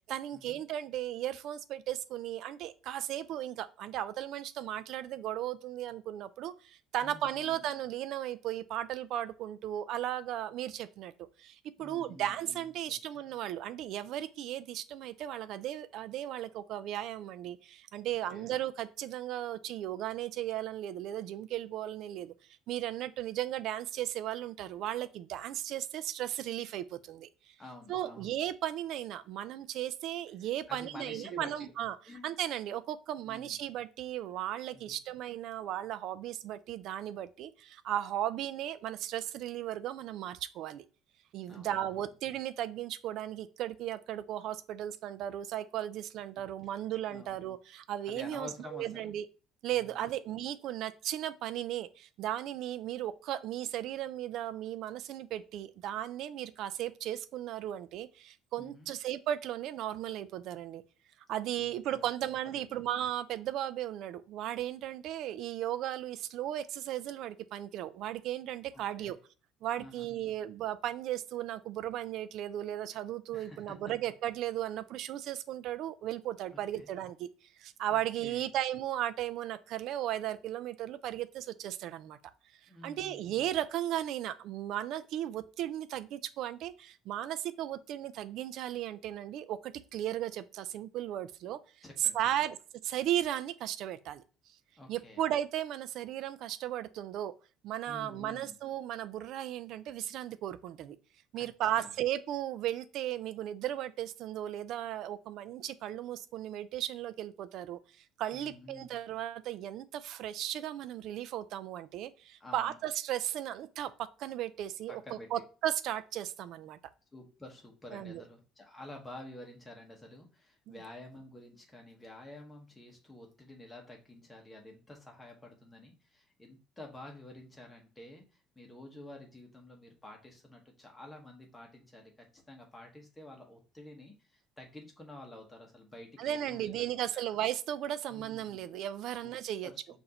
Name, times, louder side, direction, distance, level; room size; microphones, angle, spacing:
voice 1, 0.1-22.3 22.7-27.5 27.9-32.0 32.2-40.8 41.3-49.3 49.6-60.8 61.3-69.2 69.6-77.3 77.6-82.2 82.8-91.6 92.0-92.6 92.8-94.2 94.9-97.3 97.6-101.0 101.3-107.8 108.2-116.8 117.9-118.2 120.7-120.8 136.2-139.7, right 12 dB, 55° right, 0.3 m, -36 dB
voice 2, 7.0-7.6 11.8-12.7 18.3-18.5 27.6-28.3 30.7-31.5 32.1-32.3 33.3-33.6 34.7-35.0 41.5-42.1 47.1-47.4 48.1-49.1 49.8-50.1 58.6-58.9 61.6-62.0 62.5-62.8 68.7-69.2 69.8-70.2 73.3-73.8 76.5-76.9 77.9-78.4 82.7-83.5 91.8-92.4 94.8-95.2 97.9-98.5 101.4-101.5 101.8-101.9 108.3-109.0 112.4-112.8 114.9-115.3 117.1-137.3 138.1-138.5 139.2-139.3 139.6-139.7, left 1 dB, 10° left, 1.0 m, -50 dB
5.9 x 2.6 x 2.8 m
cardioid pair, 165°, 0 cm